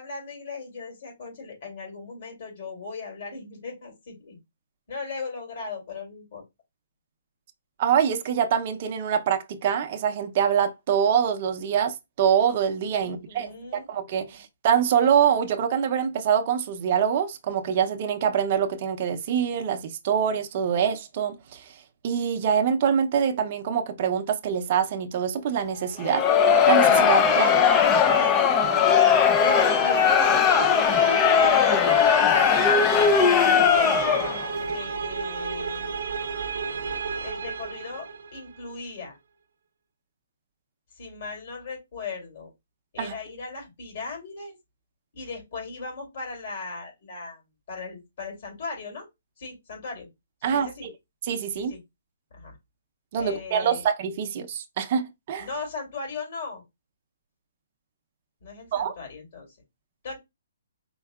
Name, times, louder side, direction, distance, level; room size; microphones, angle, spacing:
voice 1, 0.0-4.4 4.9-6.4 13.0-13.9 14.3-14.4 27.3-28.9 29.4-32.0 32.5-34.2 34.7-36.0 37.2-39.2 40.9-42.5 42.9-44.5 45.1-47.4 47.7-49.1 49.4-50.1 50.4-50.9 51.5-51.8 52.3-52.6 53.2-53.8 55.4-56.6 58.4-59.5 60.0-60.2, left 4 dB, 50° left, 2.9 m, -38 dB
voice 2, 7.8-13.5 13.9-21.7 22.0-26.3 26.7-27.5 27.9-28.0 43.0-43.1 50.4-50.9 51.3-51.7 53.1-55.5 58.7-58.9, right 8 dB, 40° right, 0.6 m, -25 dB
sound 1, 25.6-38.4, right 4 dB, 70° right, 0.8 m, -32 dB
Crowd, 26.0-34.5, left 7 dB, 20° left, 0.5 m, -19 dB
4.5 x 3.9 x 2.3 m
hypercardioid pair, 160°, 0 cm